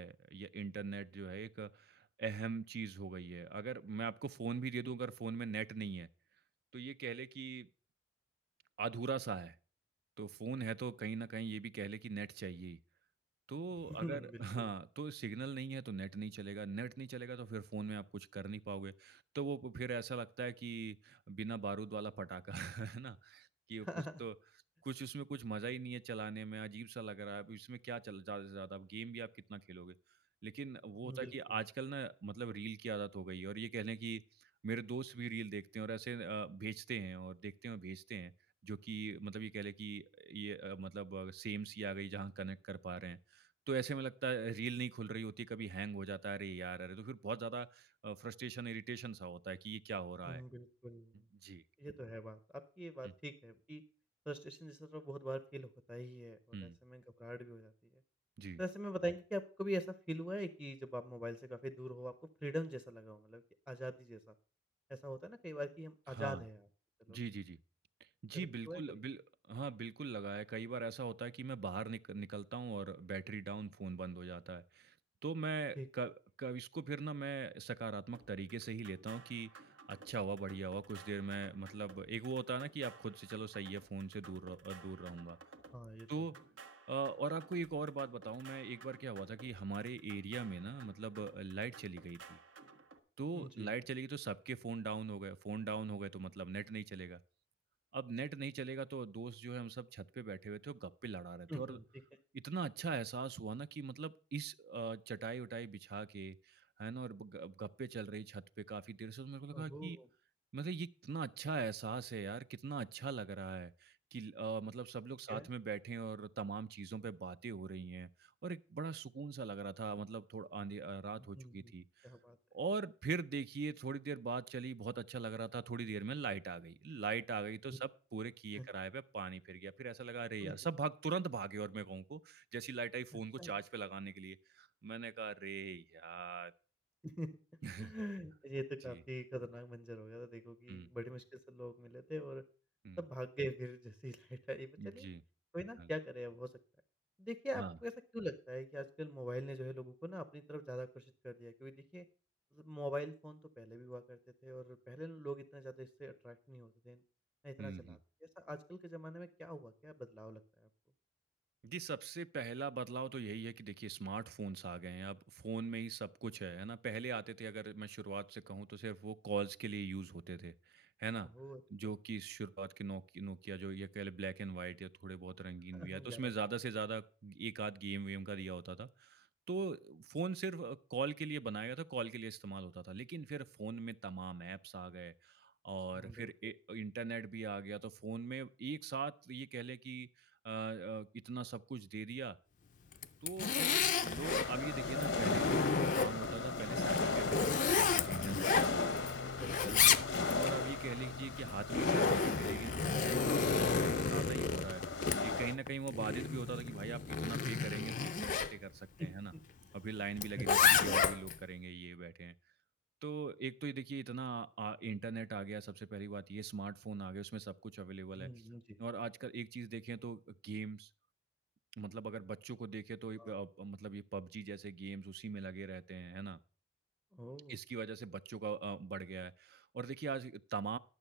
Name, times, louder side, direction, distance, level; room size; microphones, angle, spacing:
voice 1, 0.0-6.1 6.7-7.7 8.8-9.5 10.2-12.8 13.5-24.3 24.8-29.9 30.4-34.2 34.6-38.3 38.6-50.4 51.4-51.6 53.0-53.1 56.5-56.8 58.4-58.6 66.1-66.4 67.1-67.6 68.2-74.9 75.2-76.1 76.4-85.4 86.1-86.3 86.9-92.4 93.2-97.2 97.9-101.8 102.3-110.0 110.5-118.1 118.4-121.8 122.5-136.5 137.6-137.9 138.9-139.0 140.7-140.9 142.8-143.0 144.8-145.2 145.8-145.9 147.5-147.8 157.6-158.0 161.6-171.3 171.7-190.1 190.4-192.4 193.2-199.1 199.6-199.9 200.3-204.8 205.2-209.3 209.7-212.3 213.0-218.3 218.8-220.9 221.8-226.4 227.5-230.8, right 5 dB, 55° right, 0.4 m, -42 dB
voice 2, 13.9-14.7 23.8-24.2 31.0-31.3 50.2-51.1 51.8-53.8 54.3-57.7 58.6-62.1 62.4-64.3 64.9-66.6 67.1-67.2 68.3-68.8 75.8-75.9 85.7-86.1 93.3-93.7 101.5-101.8 109.5-110.1 115.3-115.5 121.4-121.7 122.0-122.4 128.6-128.7 130.4-130.5 133.4-133.6 137.0-137.3 137.8-142.4 143.0-145.1 145.5-146.5 147.2-152.0 152.5-157.0 157.4-160.4 171.4-171.9 175.7-176.3 185.9-186.5 199.4-200.0 204.1-204.3 209.0-209.4 210.4-210.5 218.2-218.8 223.2-223.4 227.1-227.6, equal, 5° right, 0.6 m, -45 dB
sound 1, 78.1-93.0, right 4 dB, 85° right, 1.2 m, -57 dB
Zipper (clothing), 192.9-194.5 195.0-196.4 196.9-199.1 199.4-200.5 201.4-208.5 210.2-211.4, left 6 dB, 40° left, 0.4 m, -32 dB
sound 2, 194.2-205.5, left 4 dB, 75° left, 0.9 m, -37 dB
11.0 x 7.0 x 5.4 m
head